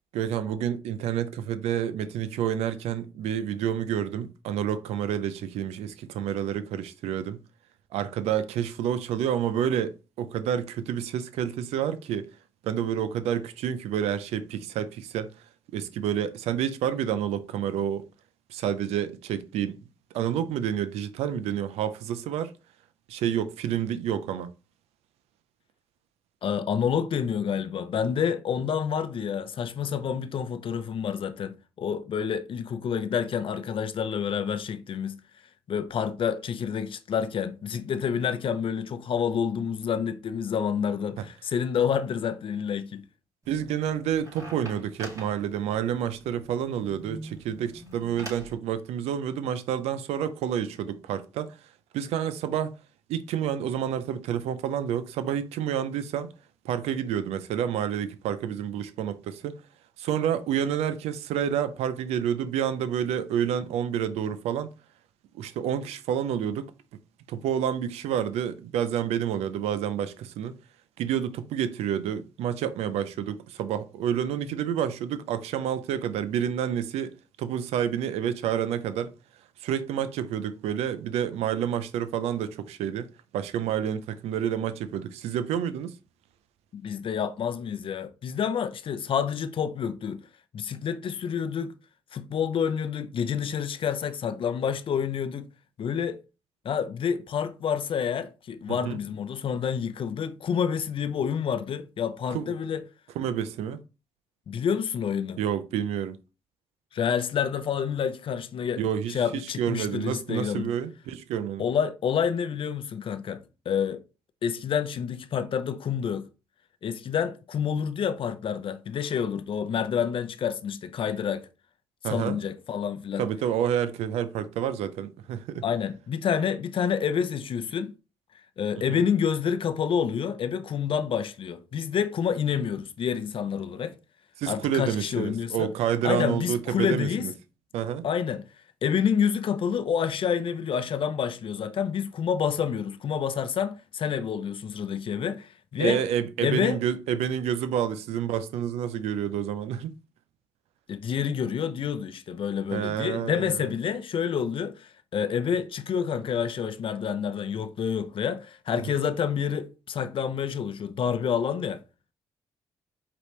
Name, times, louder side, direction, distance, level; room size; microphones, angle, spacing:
voice 1, 0.1-7.4 7.9-12.3 12.6-15.3 15.7-18.0 18.5-19.8 20.1-22.5 23.1-24.5 41.2-41.3 43.5-51.5 51.9-52.7 53.1-56.3 56.6-59.6 60.0-64.7 65.4-66.7 67.3-70.5 71.0-79.1 79.6-83.1 83.3-86.0 98.7-99.0 102.3-102.5 103.2-103.8 105.4-106.2 108.8-111.6 122.0-122.4 123.2-125.6 128.7-129.0 134.4-137.3 137.7-138.0 145.8-149.9 152.7-153.6, right 9 dB, 80° right, 0.5 m, -29 dB
voice 2, 26.4-35.2 35.7-43.0 86.7-90.2 90.5-91.7 92.1-95.5 95.8-96.2 96.6-102.8 104.5-105.4 106.9-108.8 109.1-110.7 111.6-114.0 114.4-116.3 116.8-121.5 122.0-123.3 125.6-127.9 128.6-133.9 134.5-135.7 136.0-137.3 138.0-138.5 138.8-146.0 146.4-146.8 150.9-161.8, left 7 dB, 55° left, 0.6 m, -28 dB
sound 1, 43.4-48.5, right 1 dB, 30° right, 2.7 m, -45 dB
4.9 x 2.9 x 3.2 m
supercardioid pair, 60°, 11 cm